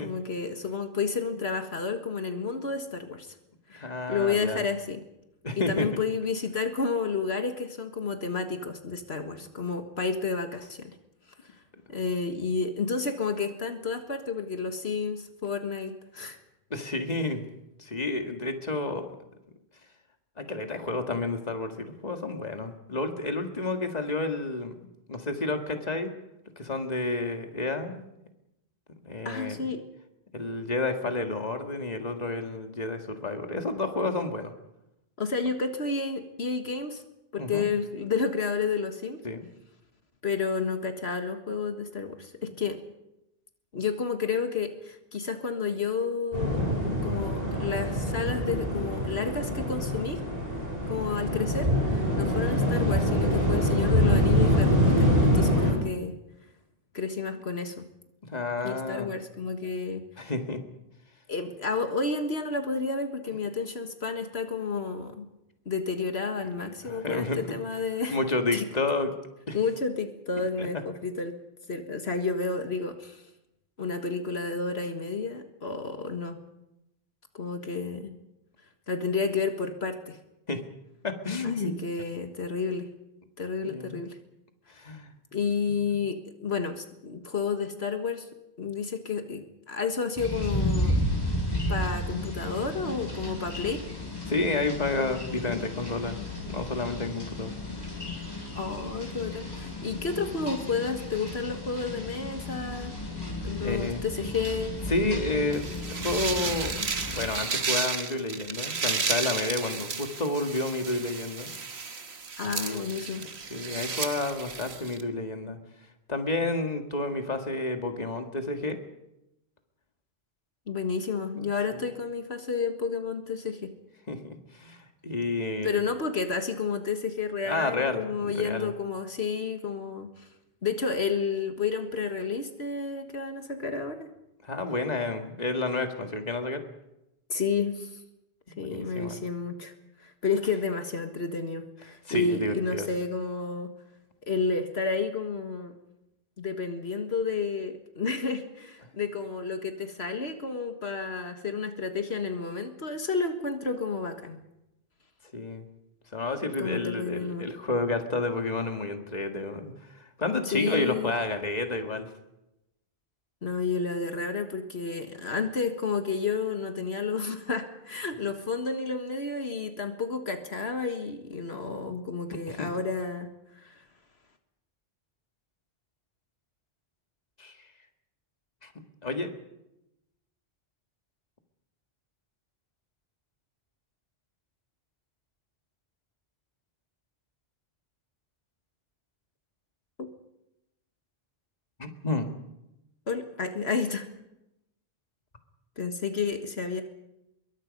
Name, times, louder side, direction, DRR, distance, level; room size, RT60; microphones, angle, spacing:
voice 1, 0.0-3.3 3.7-5.0 5.6-10.9 11.9-16.4 29.3-29.8 35.2-37.0 37.3-39.2 40.2-42.8 43.7-46.7 47.0-50.2 50.9-56.1 56.9-57.9 58.6-60.0 61.3-65.3 65.7-68.2 68.5-68.6 69.5-71.4 71.7-73.2 73.8-76.4 77.3-78.1 78.9-80.2 81.4-82.9 83.4-84.2 85.3-88.3 88.6-91.0 91.7-93.8 98.6-102.9 103.4-104.7 112.4-113.3 120.7-123.7 125.6-130.3 130.6-134.1 137.3-137.9 138.6-139.7 140.0-143.7 144.3-145.7 146.4-154.4 156.6-157.5 160.5-161.1 163.4-173.8 190.0-190.1 193.1-194.1 195.8-196.8, left 5 dB, 75° left, 7 dB, 1.9 m, -31 dB
voice 2, 3.8-4.6 5.4-5.9 16.7-17.4 17.8-19.1 20.4-24.7 25.1-26.1 26.6-28.0 29.0-29.6 30.3-34.5 37.4-37.7 39.2-39.5 58.2-59.1 60.2-60.6 66.8-67.4 68.1-69.1 69.5-69.6 70.6-70.7 80.5-80.6 81.0-81.7 83.6-84.0 84.7-85.1 85.7-85.8 94.3-96.2 96.5-97.5 103.6-104.0 104.9-106.8 107.1-111.5 112.4-112.9 113.2-115.6 116.1-118.8 121.7-121.8 124.1-125.8 127.4-128.7 134.4-136.6 138.6-139.2 142.1-142.9 155.3-155.6 156.1-162.1 172.5-172.7 177.4-177.6 178.6-178.7 179.0-179.3 191.8-192.3, left 2 dB, 40° left, 5 dB, 2.0 m, -30 dB
sound 1, 46.3-55.7, equal, 60° right, 6.8 m, -25 dB
sound 2, 90.2-107.3, left 1 dB, 20° left, 6.5 m, -33 dB
sound 3, 105.5-115.0, right 5 dB, 75° right, 1.7 m, -33 dB
25.5 x 22.5 x 5.3 m, 0.89 s
omnidirectional pair, 1.1 m